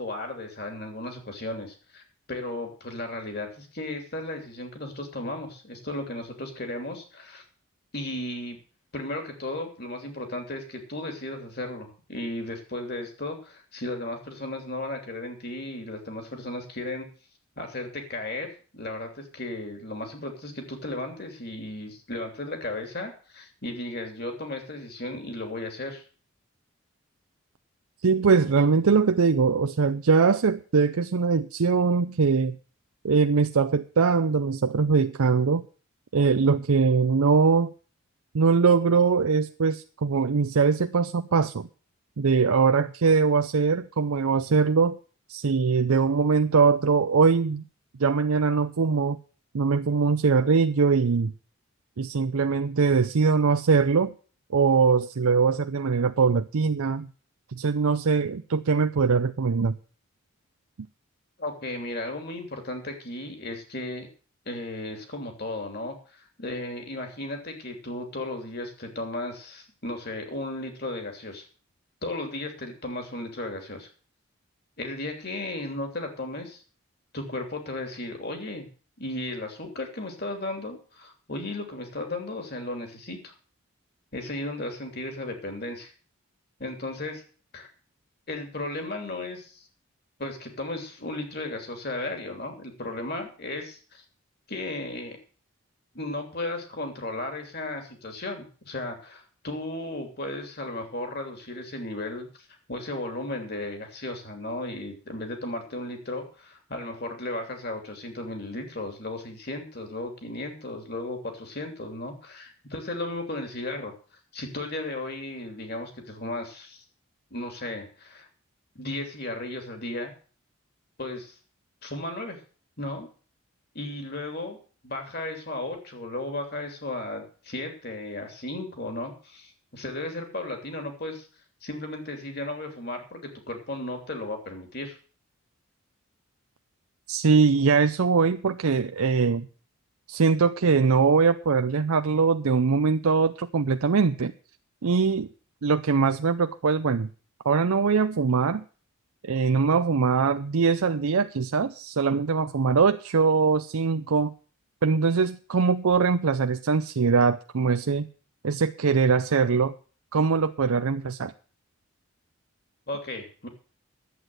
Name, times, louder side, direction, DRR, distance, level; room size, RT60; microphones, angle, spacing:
voice 1, 0.0-2.0 2.3-7.4 7.9-8.6 8.9-17.0 17.6-18.5 18.7-26.0 61.4-64.1 64.4-71.4 72.0-73.9 74.8-76.6 77.1-78.7 79.0-83.3 84.1-85.9 86.6-87.2 87.5-87.7 88.3-89.7 90.2-94.0 94.5-95.2 95.9-102.3 102.7-113.9 114.3-116.8 117.3-118.3 118.7-120.1 121.0-121.3 121.8-122.4 122.8-123.1 123.7-124.6 124.8-131.3 131.6-135.0 162.9-163.5, left 2 dB, 45° left, 5 dB, 3.0 m, -35 dB
voice 2, 28.0-32.6 33.0-35.7 36.1-37.7 38.3-41.7 42.2-45.0 45.3-47.6 48.0-49.2 49.5-51.3 52.0-54.1 54.5-57.1 57.5-59.7 137.1-139.5 140.1-144.3 144.8-145.3 145.6-147.1 147.4-148.6 149.2-154.3 154.8-158.1 158.4-159.7 160.1-161.3, right 5 dB, 90° right, 9 dB, 0.6 m, -22 dB
11.0 x 8.2 x 7.8 m, 0.39 s
head